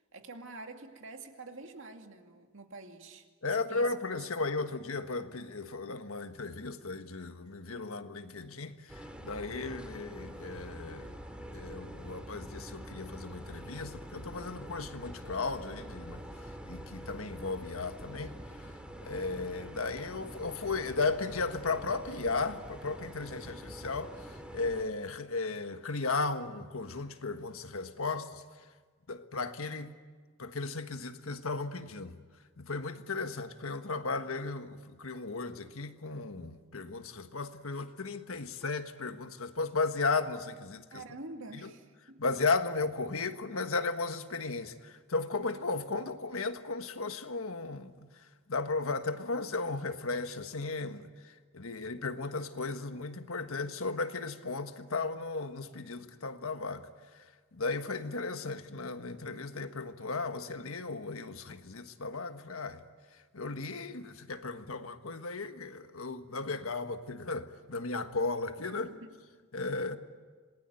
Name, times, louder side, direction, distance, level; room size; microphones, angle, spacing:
voice 1, 0.0-3.9 40.9-42.2 68.8-69.1, right 2 dB, 65° right, 2.3 m, -47 dB
voice 2, 3.4-11.1 11.5-16.2 16.7-18.7 19.0-28.7 29.1-29.9 30.4-32.2 32.6-41.0 41.6-41.7 42.2-56.9 57.1-57.2 57.5-62.8 63.1-68.9 69.5-70.0, left 3 dB, 80° left, 1.5 m, -35 dB
sound 1, 8.9-24.8, equal, 5° right, 2.3 m, -46 dB
27.0 x 20.5 x 9.1 m
head